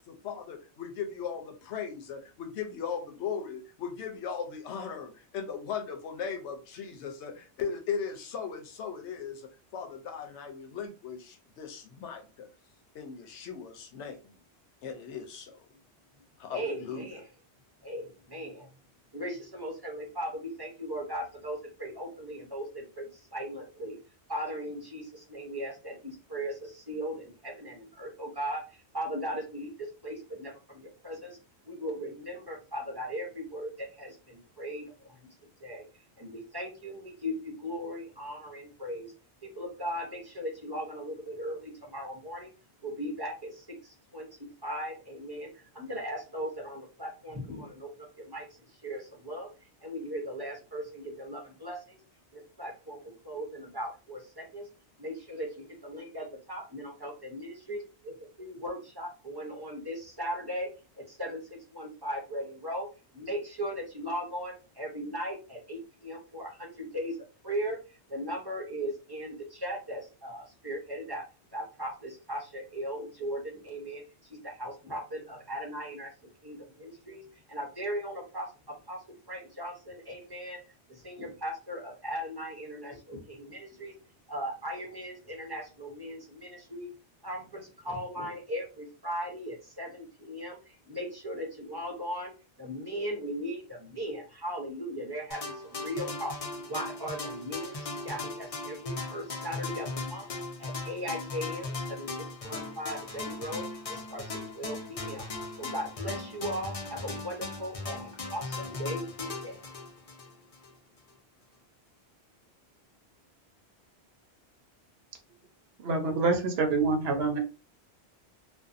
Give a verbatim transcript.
So, Father, we give you all the praise. We give you all the glory. We give you all the honor in the wonderful name of Jesus. It, it is so and so it is, Father God, and I relinquish this mic in Yeshua's name. And it is so. Hallelujah. Amen. Amen. Gracious and most heavenly Father, we thank you, Lord God, for those that pray openly and those that pray silently. Father, in Jesus' name, we ask that these prayers are sealed in heaven and in earth, oh God. Father God, as we leave this place, but never from your presence, we will remember, Father God, every word that has been prayed on today. And we thank you, we give you glory, honor, and praise. People of God, make sure that you log on a little bit early tomorrow morning. We'll be back at six twenty-five. Amen. I'm going to ask those that are on the platform, come on and open up your mics and share some love. And when you hear the last person give their love and blessings, this platform will close in about four seconds. Make sure that you hit the link at the top, Mental Health and Ministries. It's a free workshop going on this Saturday at seven six one five Reading Road. Make sure that you log on every night at eight p.m. for one hundred days of prayer. The number is in the chat. That's uh, spearheaded out by Prophetess Tasha L. Jordan. Amen. She's the house prophet of Adonai International Kingdom Ministries. And our very own Apostle Frank Johnson. Amen. The senior pastor of Adonai International Kingdom Ministries. Uh, Iron Men's International Men's Ministry Conference call line every Friday at seven p.m. Make sure that you log on. The men, we need the men. Hallelujah. They're having some real talk. Why are the men scouting? That's every first Saturday of the month at A I K M seven six one five Reading Road. It starts at twelve p.m. So God bless you all. Have a wonderful and awesome day today. Love and blessings, everyone. Have a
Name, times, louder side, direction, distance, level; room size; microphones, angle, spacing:
voice 1, 0.1-12.5 12.9-14.3 14.8-15.6 16.4-17.1, left 6 dB, 90° left, 0.9 m, -38 dB
voice 2, 16.5-17.2 17.8-18.7 19.1-24.0 24.3-31.4 31.7-35.2 35.6-35.9 36.2-39.1 39.4-42.5 42.8-44.3 44.6-52.0 52.3-54.7 55.0-57.8 58.0-58.1 58.4-60.7 61.0-62.9 63.1-67.2 67.4-71.2 71.5-76.1 76.4-78.5 78.9-79.0 79.3-80.6 80.9-83.9 84.3-86.9 87.2-92.3 92.6-96.3 96.7-100.2 100.6-105.3 105.6-109.6, equal, 25° right, 0.6 m, -38 dB
sound 1, 95.3-110.7, left 3 dB, 40° left, 0.5 m, -38 dB
voice 3, 115.8-117.4, right 3 dB, 70° right, 0.8 m, -26 dB
2.6 x 2.2 x 2.4 m
omnidirectional pair, 1.1 m